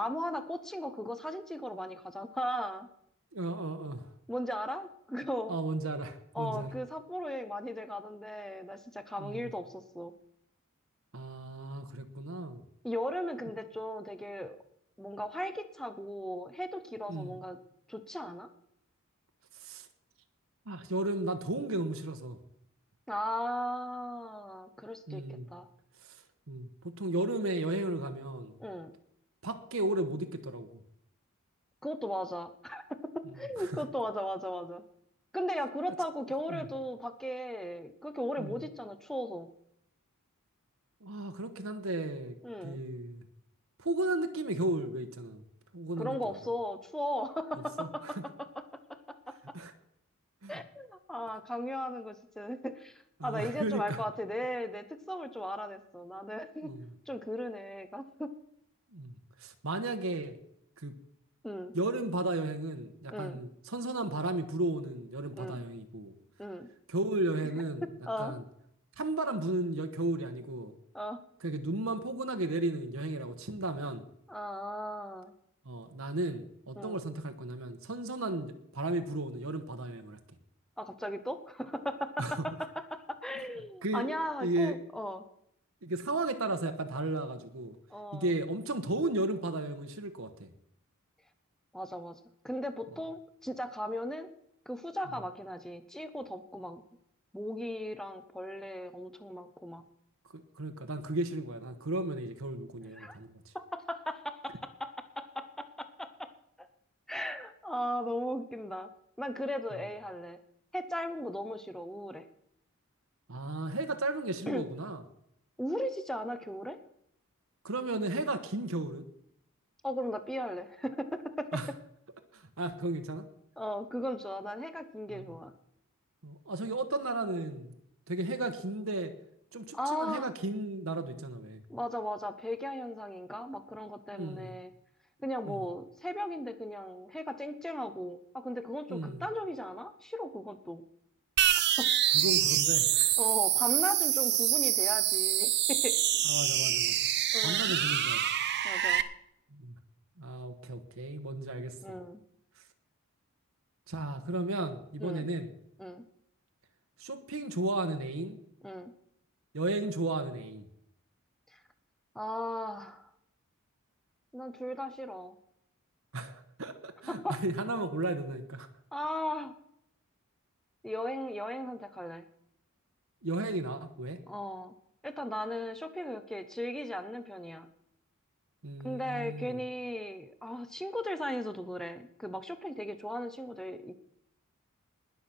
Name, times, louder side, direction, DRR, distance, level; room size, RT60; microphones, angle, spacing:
voice 1, 0.0-2.9 4.3-5.6 6.3-10.1 12.8-14.6 15.0-17.6 17.9-18.5 23.1-25.7 28.6-28.9 31.8-34.8 35.3-39.5 42.4-42.8 46.0-49.5 50.5-56.7 57.1-58.3 61.4-61.7 63.1-63.4 65.4-65.6 66.4-66.7 67.8-68.4 70.9-71.2 74.3-75.3 76.8-77.0 80.8-85.2 87.9-88.3 91.7-92.2 92.4-94.3 94.7-96.8 97.3-99.8 103.0-103.2 103.5-106.3 106.6-106.7 107.1-108.9 109.2-110.4 110.7-112.3 114.5-114.7 115.6-116.8 119.8-121.6 123.6-125.5 129.7-130.3 131.7-134.7 135.2-140.8 141.8-141.9 143.2-146.0 147.3-147.7 148.6-149.0 151.8-152.2 155.0-155.3 155.8-156.0 158.6-158.9 162.1-163.1 164.3-165.3 167.1-167.4 168.9-169.5 170.8-172.3 174.3-174.7 175.0-177.7 178.8-184.0, equal, ahead, 9 dB, 0.8 m, -37 dB
voice 2, 3.3-4.0 5.5-6.7 9.2-9.5 11.1-12.6 17.1-17.3 19.6-19.9 20.7-22.4 25.1-25.5 26.0-26.2 26.5-26.7 27.0-28.6 29.4-30.8 33.6-33.7 36.5-36.7 38.4-38.6 41.0-42.3 42.6-43.2 43.8-45.4 45.7-46.4 47.8-48.1 49.5-49.7 50.4-50.5 53.2-54.0 56.6-56.9 58.9-60.4 60.8-60.9 61.7-66.1 66.9-67.8 68.2-68.4 69.0-70.7 71.4-74.0 75.6-80.2 82.2-82.4 83.8-84.1 84.4-84.8 85.8-87.8 88.1-90.5 100.3-103.3 113.3-115.0 117.6-119.0 121.5-121.7 122.3-123.3 125.1-125.3 126.2-127.7 128.1-129.1 129.5-131.6 134.1-134.5 135.5-135.6 138.9-139.2 142.1-143.2 146.2-146.9 147.4-148.2 149.5-149.7 150.2-151.7 153.9-155.5 157.0-158.4 159.5-160.7 166.1-168.7 173.2-174.2 178.6-179.6, right 2 dB, 70° right, 7 dB, 1.2 m, -34 dB
sound 1, 141.4-149.0, right 12 dB, 50° right, 0.8 m, -26 dB
20.0 x 7.1 x 6.0 m, 0.74 s
head